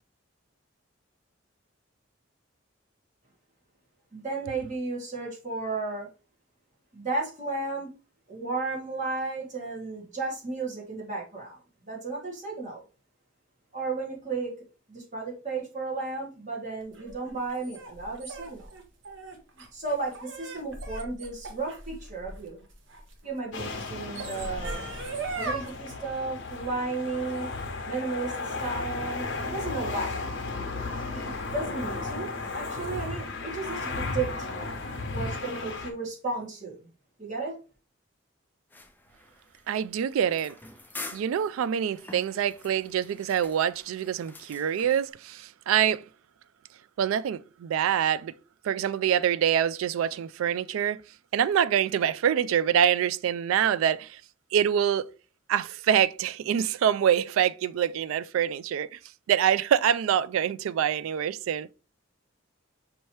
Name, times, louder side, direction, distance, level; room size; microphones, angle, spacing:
voice 1, 4.1-6.1 6.9-7.9 8.3-12.8 13.7-14.6 14.9-18.7 19.5-22.6 23.2-24.9 25.4-27.5 27.8-30.1 31.1-34.5 35.1-36.9 37.2-37.6, right 3 dB, 40° right, 1.7 m, -34 dB
sound 1, 17.0-23.1 23.9-25.7, right 3 dB, 70° right, 1.0 m, -38 dB
sound 2, 23.5-35.9, left 3 dB, 60° left, 0.8 m, -34 dB
sound 3, 38.7-45.1, left 3 dB, 10° left, 0.4 m, -46 dB
voice 2, 39.7-40.5 41.1-46.0 47.0-48.3 48.6-51.0 51.3-54.2 54.5-55.1 55.5-59.0 59.3-61.7, right 9 dB, 90° right, 0.3 m, -25 dB
5.4 x 2.9 x 3.1 m
head